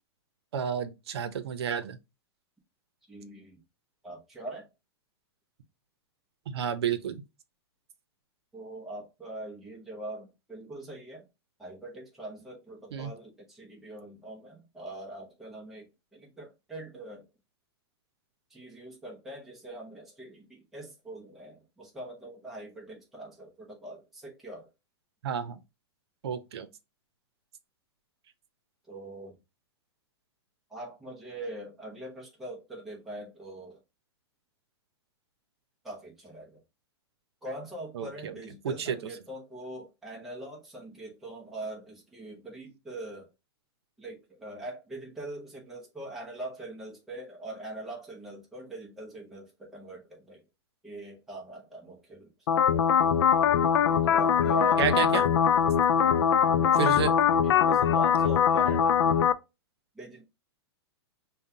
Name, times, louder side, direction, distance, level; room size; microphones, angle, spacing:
voice 1, 0.5-2.0 6.5-7.2 12.9-13.1 25.2-25.6 26.2-26.7 37.9-38.3 38.6-39.0 54.8-55.2 56.8-57.1, right 7 dB, 75° right, 0.7 m, -30 dB
voice 2, 3.1-3.6 4.0-4.7 8.5-11.3 11.6-17.3 18.5-24.7 28.9-29.4 30.7-33.8 35.8-36.6 37.4-43.3 44.0-50.4 50.8-52.3 54.0-55.1 56.6-56.9 57.4-58.9 59.9-60.2, right 1 dB, ahead, 0.7 m, -42 dB
sound 1, 52.5-59.3, left 8 dB, 75° left, 0.4 m, -22 dB
5.2 x 2.2 x 2.7 m
supercardioid pair, 175°, 14 cm